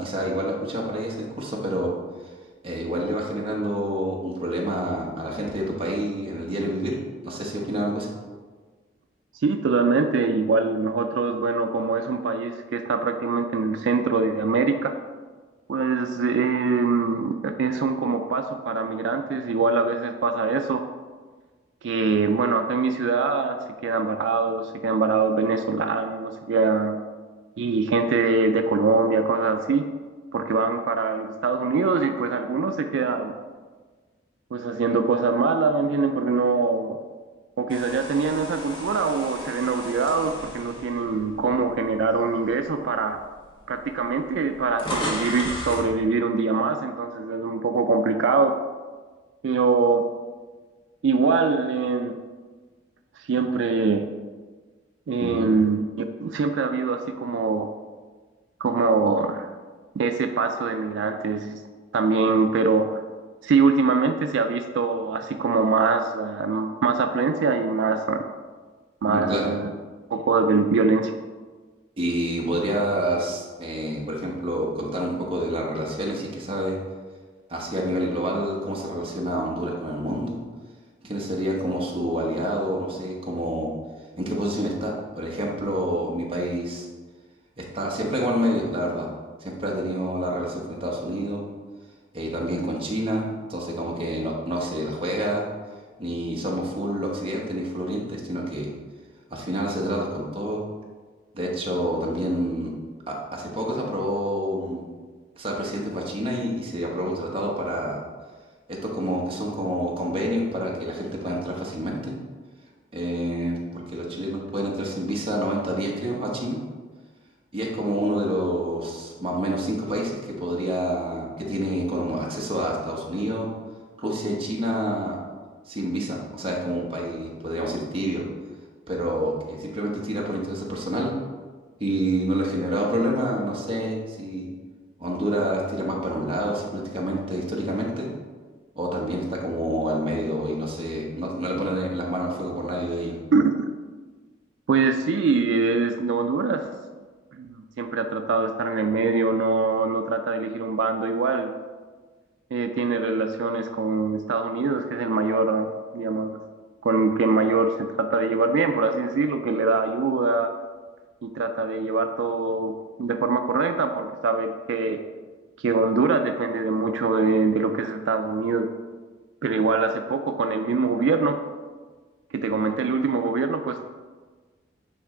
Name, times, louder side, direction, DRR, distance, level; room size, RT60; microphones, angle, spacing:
voice 1, 0.0-1.9 2.6-6.9 7.2-8.2 55.2-55.5 69.1-69.5 72.0-76.8 77.5-80.4 81.0-83.7 84.2-86.9 87.6-89.1 89.4-91.4 92.1-95.4 96.0-98.7 99.3-100.6 101.3-102.7 103.1-104.9 105.4-108.0 108.7-112.1 112.9-116.6 117.5-123.5 124.0-125.2 125.7-128.2 128.9-131.1 131.8-134.5 135.0-138.1 138.7-143.2, equal, 30° right, -2 dB, 1.1 m, -28 dB
voice 2, 9.4-14.9 15.7-20.8 21.8-27.0 27.6-29.9 30.3-33.3 34.5-37.0 37.6-43.2 43.7-48.5 49.4-50.0 51.0-52.2 53.2-54.1 55.1-55.8 56.2-57.7 58.6-59.5 60.0-61.6 61.9-63.0 63.4-68.2 69.0-69.7 70.1-71.1 143.3-143.4 144.7-146.6 147.4-151.5 152.5-156.4 156.8-160.5 161.2-162.7 163.0-165.0 165.6-168.7 169.4-171.4 172.3-173.8, right 4 dB, 80° right, 6 dB, 0.4 m, -23 dB
sound 1, 37.7-41.9 42.4-42.6 43.5-43.6 43.8-45.9, equal, 25° left, 1.1 m, -34 dB
9.2 x 3.2 x 3.7 m, 1.4 s
head